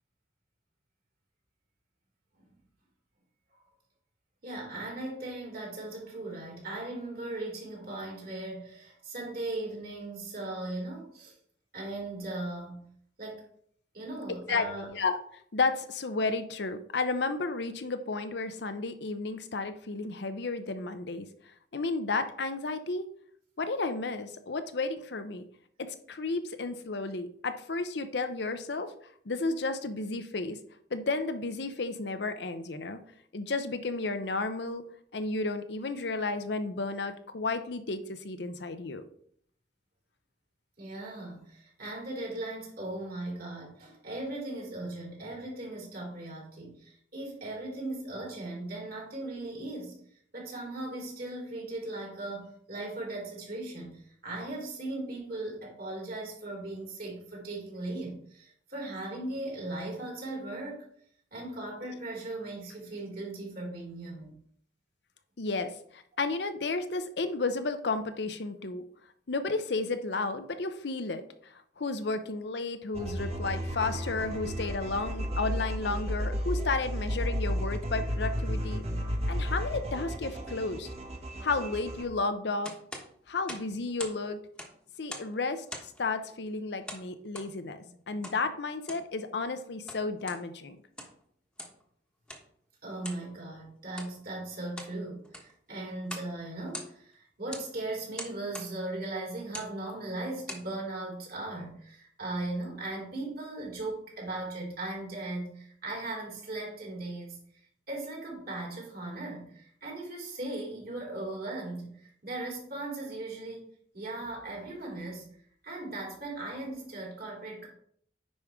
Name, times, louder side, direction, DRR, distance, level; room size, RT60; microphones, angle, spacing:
voice 1, 4.4-11.3 11.7-12.9 13.2-13.4 13.9-14.9 40.8-50.0 50.3-60.9 61.3-64.3 92.8-107.4 107.9-113.7 113.9-115.3 115.6-117.7, right 2 dB, 55° right, -2 dB, 3.5 m, -38 dB
voice 2, 15.5-21.3 21.7-23.1 23.6-25.4 25.8-28.9 29.3-30.6 30.9-33.0 33.3-34.8 35.1-39.0 65.4-68.8 69.3-78.8 79.3-80.9 81.4-82.7 83.3-84.4 85.0-90.8, left 3 dB, 65° left, 9 dB, 0.7 m, -32 dB
sound 1, 72.9-82.0, equal, 35° right, 1.3 m, -33 dB
sound 2, 82.6-84.2 84.5-85.4 85.7-86.0 86.9-87.5 88.2-88.4 88.8-89.1 89.7-90.4 90.8-91.2 91.6-91.8 92.3-92.5 93.0-93.2 93.9-94.1 94.5-95.0 95.2-95.6 96.0-96.3 96.6-97.1 97.5-97.7 98.1-98.7 99.4-99.7 100.2-100.7, left 1 dB, 5° left, 1.2 m, -42 dB
9.5 x 5.2 x 3.6 m, 0.63 s
head